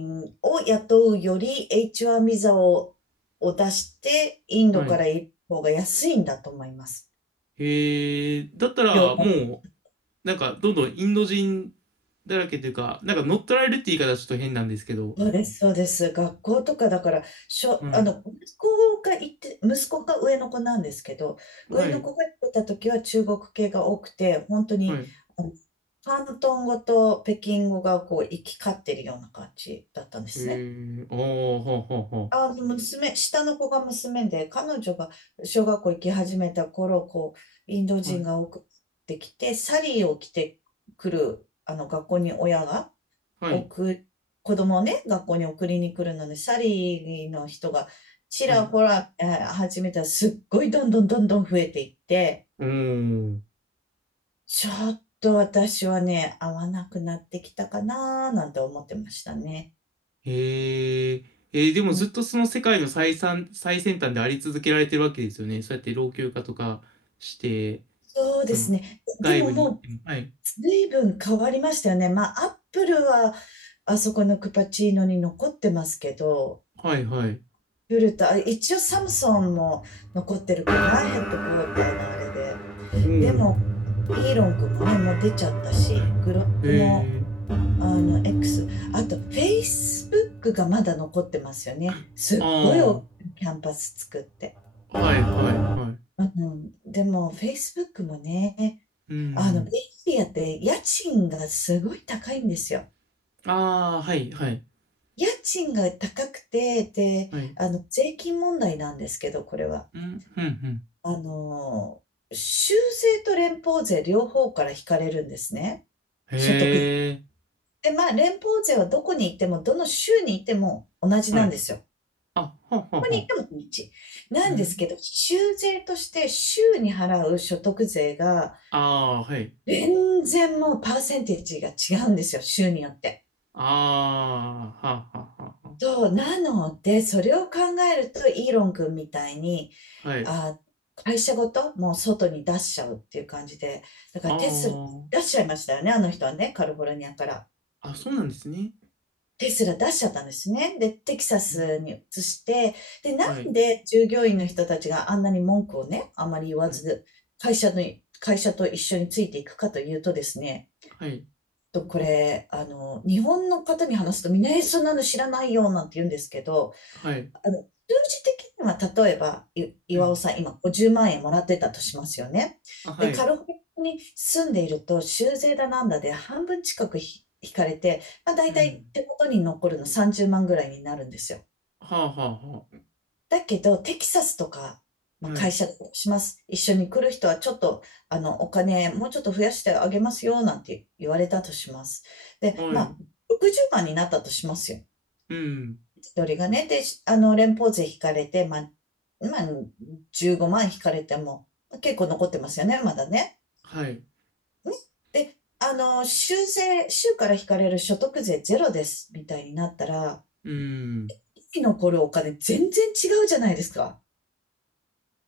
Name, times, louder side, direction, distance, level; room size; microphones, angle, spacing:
voice 1, 0.0-2.9 3.4-5.2 5.5-6.9 8.9-9.1 15.2-18.2 18.6-22.3 22.5-25.0 25.4-25.5 26.1-30.6 32.3-37.3 37.7-38.6 39.1-40.5 41.0-41.3 41.7-42.8 43.5-43.9 44.4-47.9 48.3-52.4 54.5-54.9 55.2-59.6 61.9-62.0 68.1-68.9 69.3-69.7 70.6-76.5 77.9-82.6 82.9-83.5 84.1-87.0 87.8-93.0 93.4-93.8 94.1-94.5 96.2-98.7 99.4-102.8 105.2-107.3 107.6-109.8 111.0-111.9 112.3-115.8 116.4-116.8 117.8-121.8 123.0-128.6 129.7-133.1 135.8-140.5 141.0-144.7 145.1-147.4 149.4-157.0 157.4-157.9 158.2-160.6 161.7-167.0 167.4-167.6 167.9-168.3 168.6-173.4 173.8-177.2 177.5-178.8 179.2-181.4 183.3-184.7 185.2-192.9 193.4-194.8 196.2-198.6 199.2-201.4 201.8-203.3 204.6-204.8 205.1-205.3 205.6-210.2 211.5-213.9, left 2 dB, 70° left, 0.9 m, -24 dB
voice 2, 7.6-9.5 10.2-11.7 12.3-15.1 17.8-18.1 21.7-22.0 24.9-25.1 30.3-32.3 38.0-38.2 43.4-43.6 48.5-48.7 52.6-53.4 60.2-61.2 61.5-66.8 67.2-67.8 68.5-68.7 69.2-70.3 76.8-77.4 83.0-83.5 85.9-86.1 86.6-87.2 91.9-92.0 92.4-93.0 94.9-96.0 99.1-99.7 103.4-104.6 107.3-107.5 109.9-110.8 116.3-117.2 121.3-121.5 122.4-123.2 124.4-124.8 128.7-129.5 133.5-135.8 140.0-140.3 144.2-145.1 147.8-148.7 151.5-151.7 153.2-153.5 156.7-156.8 161.0-161.2 167.0-167.3 169.9-170.1 172.8-173.2 178.5-178.7 181.8-182.6 185.2-185.5 192.6-192.9 195.3-195.8 203.7-204.0 210.4-211.1, right 2 dB, 55° right, 0.5 m, -26 dB
sound 1, 78.9-80.2 80.7-91.1 91.4-91.6 92.2-92.3 94.9-95.8, right 2 dB, 5° left, 0.5 m, -25 dB
2.6 x 2.5 x 2.3 m
head